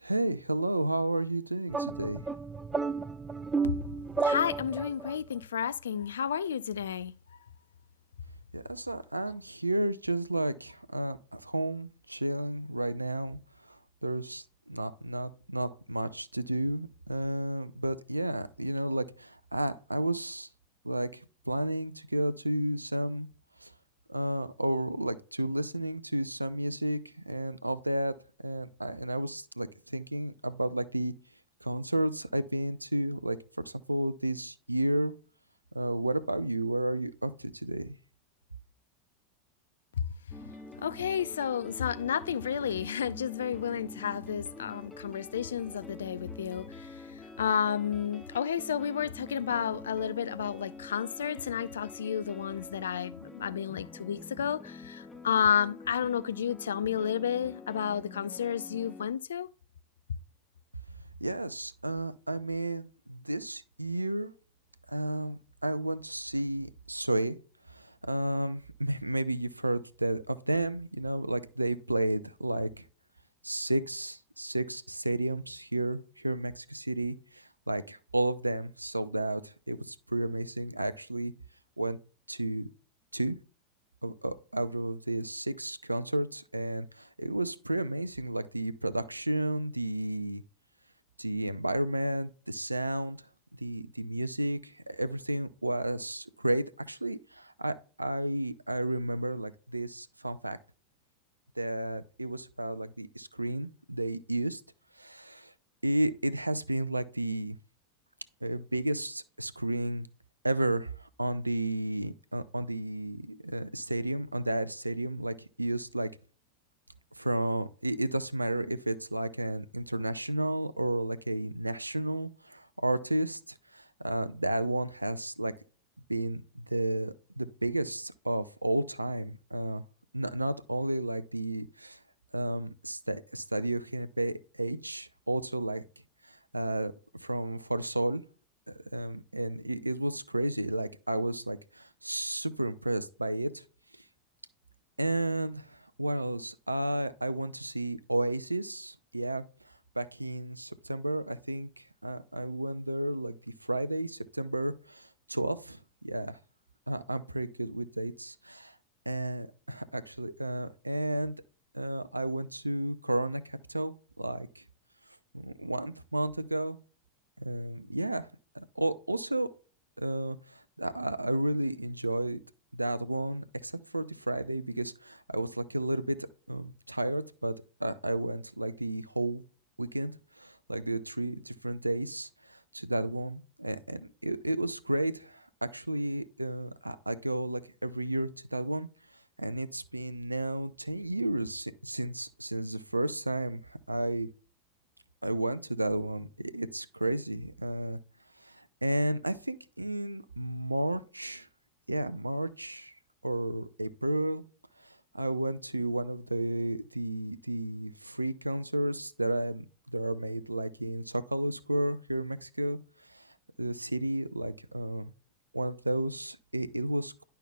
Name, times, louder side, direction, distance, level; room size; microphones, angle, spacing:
voice 1, 0.0-2.2 8.5-13.4 13.7-20.5 20.8-23.3 23.6-23.7 24.1-28.1 28.4-31.1 31.6-33.4 33.7-35.1 35.7-38.0 61.2-64.3 64.9-67.4 67.7-72.8 73.4-81.3 81.8-82.0 82.3-82.7 83.1-83.4 84.0-90.4 91.2-93.2 93.5-100.6 101.6-104.6 105.0-105.5 105.8-107.6 108.4-110.1 110.4-116.1 117.2-125.5 126.1-129.8 130.1-132.0 132.3-135.8 136.2-136.9 137.2-138.2 138.7-143.6 145.0-149.4 150.0-153.4 153.6-156.4 156.9-158.8 159.1-161.3 161.7-164.6 165.3-166.8 167.4-168.3 168.5-169.5 170.0-172.4 172.7-176.2 176.5-179.4 179.8-188.9 189.4-194.3 195.2-198.0 198.4-201.5 201.9-202.9 203.2-204.4 204.8-212.8 213.1-213.2 213.6-215.1 215.5-217.2, right 1 dB, 85° right, 0.4 m, -32 dB
sound 1, 1.7-5.2, right 4 dB, 15° right, 0.3 m, -32 dB
voice 2, 4.2-7.1 40.8-59.5, left 8 dB, 70° left, 0.3 m, -31 dB
sound 2, 40.3-59.1, left 2 dB, 10° left, 0.8 m, -47 dB
10.5 x 5.6 x 2.2 m
figure-of-eight pair, 85°, 0 cm